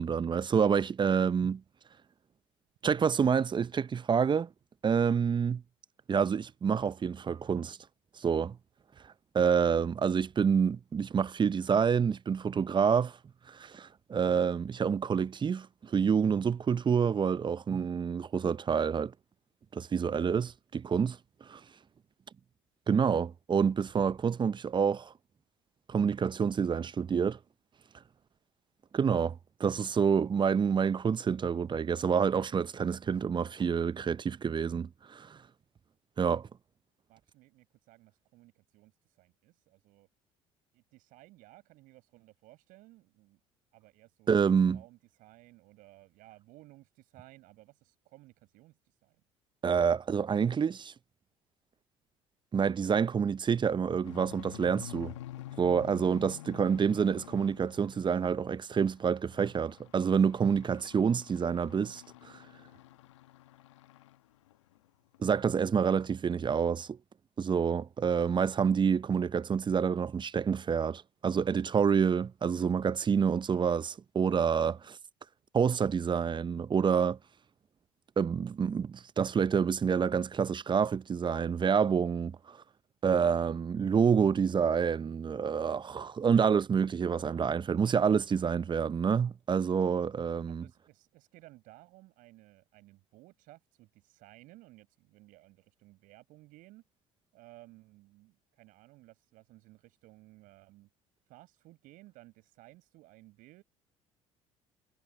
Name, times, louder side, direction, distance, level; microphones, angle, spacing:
voice 1, 0.0-1.6 2.8-4.5 4.8-5.6 6.1-7.8 8.2-8.6 9.3-13.2 13.5-19.1 19.7-21.6 22.9-25.1 25.9-27.4 28.9-35.4 36.2-36.5 44.3-44.8 49.6-50.9 52.5-55.1 55.6-62.4 65.2-67.0 67.4-75.0 75.5-77.2 78.2-82.6 83.0-90.6, right 6 dB, 30° right, 0.8 m, -28 dB
voice 2, 37.1-40.1 40.7-43.4 43.7-49.2 90.5-96.8 97.3-100.9 101.3-103.6, right 19 dB, 65° right, 7.3 m, -57 dB
sound 1, 54.0-58.6 59.0-64.2 64.5-64.8 65.1-65.2 65.6-65.7, left 14 dB, 80° left, 1.5 m, -49 dB
figure-of-eight pair, 55°, 15 cm